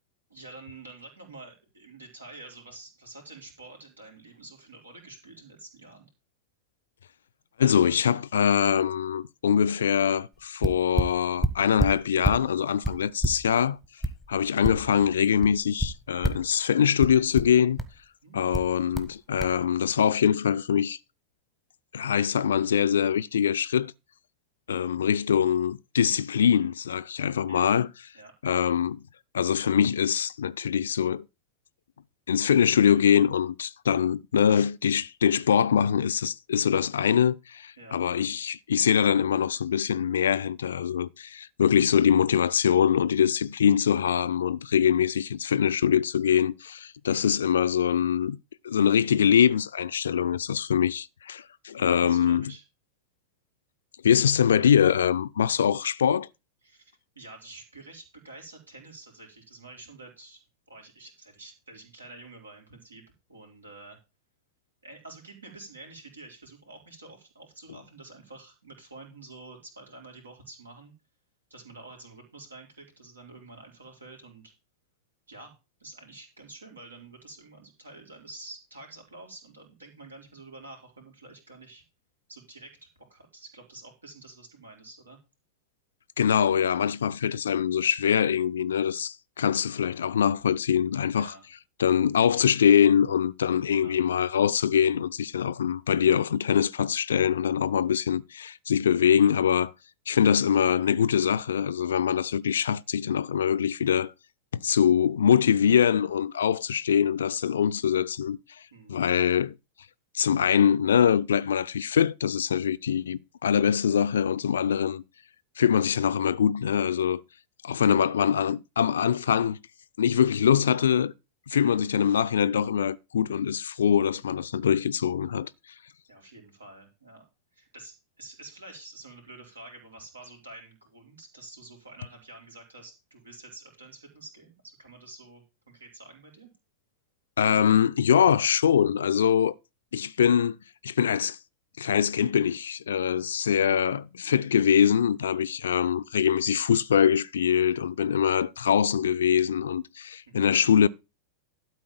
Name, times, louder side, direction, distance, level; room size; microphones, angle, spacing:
voice 1, 0.3-6.1 18.2-18.5 27.5-27.7 28.1-28.3 37.8-38.0 47.1-47.3 51.8-52.6 56.6-63.0 63.3-64.0 64.8-70.9 71.5-74.5 75.3-75.5 75.8-81.8 82.3-85.2 91.1-91.4 93.7-94.0 108.7-109.3 121.5-121.7 126.1-127.3 127.5-136.5 150.3-150.5, right 2 dB, 75° right, 3.9 m, -48 dB
voice 2, 7.6-13.8 14.3-17.8 18.3-21.0 21.9-23.9 24.7-27.9 28.4-29.0 29.3-31.2 32.3-48.4 48.6-52.5 54.0-56.3 86.2-91.3 91.8-99.7 100.1-104.1 104.6-108.4 108.9-109.5 110.1-115.0 115.6-117.2 117.6-119.6 120.0-121.1 121.5-125.5 137.4-139.5 139.9-140.6 140.8-141.4 141.8-150.9, left 8 dB, 65° left, 0.4 m, -23 dB
sound 1, 10.3-10.4 10.6-12.5 12.8-15.1 15.4-16.5 17.0-18.0 18.5-19.1 19.4-19.6, equal, 10° right, 1.2 m, -28 dB
12.5 x 4.3 x 7.3 m
figure-of-eight pair, 90°, 0 cm